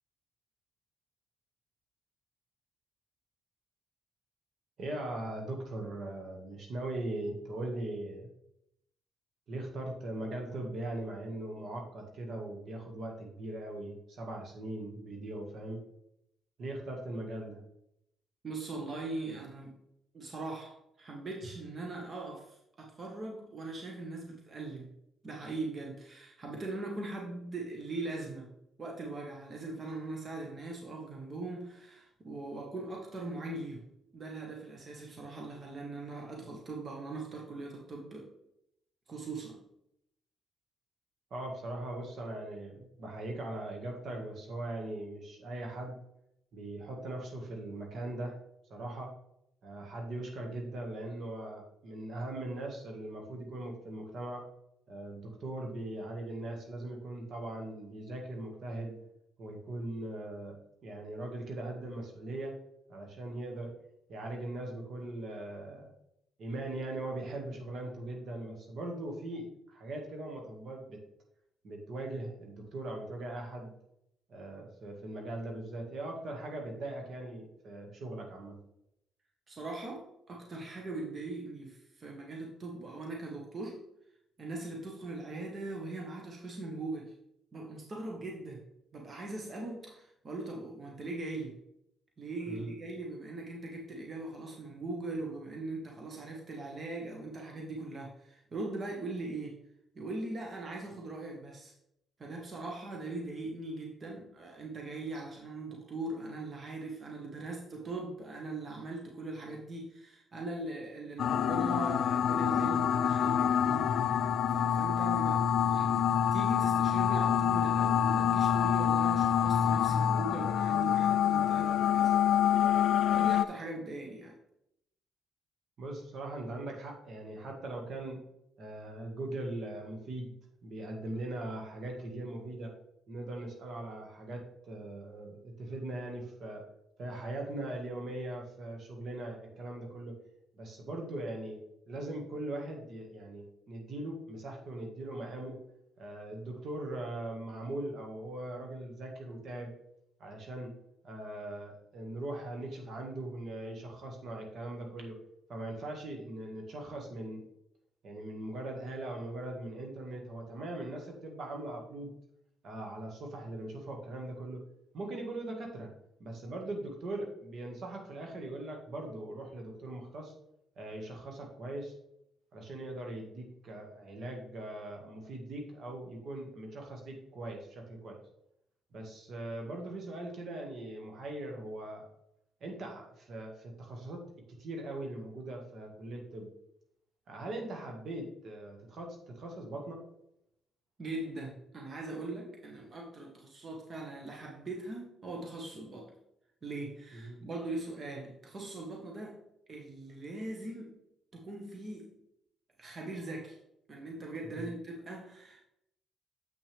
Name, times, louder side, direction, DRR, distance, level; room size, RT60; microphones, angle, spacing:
voice 1, 4.8-8.3 9.5-15.8 16.6-17.6 41.3-46.0 46.5-48.4 48.7-49.1 49.6-54.4 54.9-59.0 59.4-62.6 62.9-63.7 64.1-65.9 66.4-71.0 71.6-73.7 74.3-78.6 92.5-92.7 125.8-128.2 128.6-130.3 130.6-132.7 133.1-136.6 137.0-140.2 140.6-145.6 146.0-149.7 150.2-150.7 151.0-155.2 155.5-157.4 158.0-162.1 162.6-164.6 164.9-165.9 166.2-170.3 170.8-171.9 172.5-178.2 178.9-182.1 182.6-184.2 184.6-186.5 187.3-190.0 197.1-197.4 204.4-204.7, right 1 dB, 60° right, 2 dB, 1.8 m, -40 dB
voice 2, 18.4-19.7 20.1-24.9 25.2-28.5 28.8-33.8 34.1-38.3 39.1-39.6 79.5-83.8 84.4-87.1 87.5-88.6 88.9-91.6 92.2-99.6 99.9-101.7 102.2-116.1 116.3-122.1 123.1-124.3 191.0-196.1 196.6-199.4 199.7-200.9 201.3-202.1 202.8-203.6 203.9-205.7, right 2 dB, 40° right, -1 dB, 1.5 m, -40 dB
sound 1, 111.2-123.4, left 9 dB, 70° left, 0.3 m, -27 dB
7.8 x 6.1 x 3.5 m, 0.79 s
cardioid pair, 90°, 0 cm